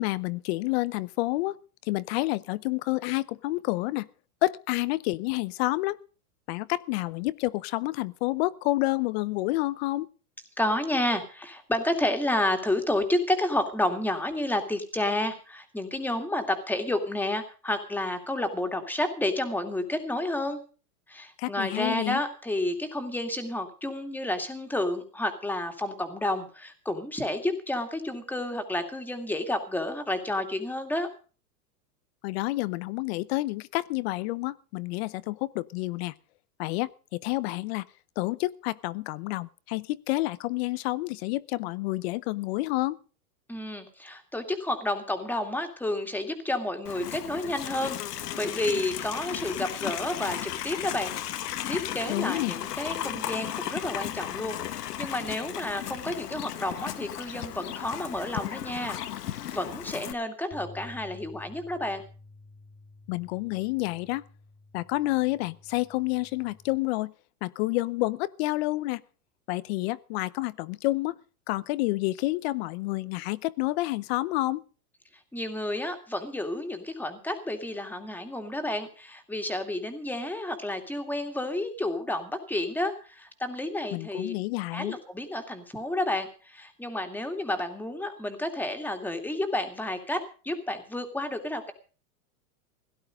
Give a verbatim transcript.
Mà mình chuyển lên thành phố á, thì mình thấy là ở chung cư ai cũng đóng cửa nè, ít ai nói chuyện với hàng xóm lắm. Bạn có cách nào mà giúp cho cuộc sống ở thành phố bớt cô đơn và gần gũi hơn không? Có nha, bạn có thể là thử tổ chức các cái hoạt động nhỏ như là tiệc trà, những cái nhóm mà tập thể dục nè, hoặc là câu lạc bộ đọc sách để cho mọi người kết nối hơn. Cách này Ngoài hay ra nè. đó thì cái không gian sinh hoạt chung như là sân thượng hoặc là phòng cộng đồng cũng sẽ giúp cho cái chung cư hoặc là cư dân dễ gặp gỡ hoặc là trò chuyện hơn đó. Hồi đó giờ mình không có nghĩ tới những cái cách như vậy luôn á, mình nghĩ là sẽ thu hút được nhiều nè. Vậy á, thì theo bạn là tổ chức hoạt động cộng đồng hay thiết kế lại không gian sống thì sẽ giúp cho mọi người dễ gần gũi hơn? Ừm, Tổ chức hoạt động cộng đồng á, thường sẽ giúp cho mọi người kết nối nhanh hơn bởi vì có sự gặp gỡ và trực tiếp đó bạn. Thiết kế Đúng lại nè. những cái không gian cũng rất là quan trọng luôn. Nhưng mà nếu mà không có những cái hoạt động á, thì cư dân vẫn khó mà mở lòng đó nha. Vẫn sẽ nên kết hợp cả hai là hiệu quả nhất đó bạn. Mình cũng nghĩ vậy đó. Và có nơi á bạn xây không gian sinh hoạt chung rồi mà cư dân vẫn ít giao lưu nè. Vậy thì á, ngoài các hoạt động chung á, còn cái điều gì khiến cho mọi người ngại kết nối với hàng xóm không? Nhiều người á vẫn giữ những cái khoảng cách bởi vì là họ ngại ngùng đó bạn, vì sợ bị đánh giá hoặc là chưa quen với chủ động bắt chuyện đó. Tâm lý này Mình cũng thì nghĩ khá là vậy. phổ biến ở thành phố đó bạn. Nhưng mà nếu như mà bạn muốn á, mình có thể là gợi ý giúp bạn vài cách giúp bạn vượt qua được cái rào cản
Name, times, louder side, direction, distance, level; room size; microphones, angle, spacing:
voice 1, 0.0-1.6 1.9-4.1 4.4-6.0 6.5-10.1 21.4-22.2 32.2-36.1 36.6-37.9 38.2-43.0 52.1-52.5 63.1-64.2 64.7-67.1 67.4-69.0 69.5-71.1 71.5-74.6 83.9-85.0, left 19 dB, 45° left, 0.8 m, -29 dB
voice 2, 10.6-20.6 21.1-31.1 43.5-62.0 75.3-84.3 84.7-91.7, left 1 dB, 5° left, 2.4 m, -30 dB
Livestock farm animals working animals, 46.9-60.1, left 11 dB, 80° left, 1.6 m, -35 dB
sound 1, 60.5-66.8, left 2 dB, 15° right, 2.6 m, -51 dB
17.0 x 11.5 x 5.2 m
supercardioid pair, 140°, 46 cm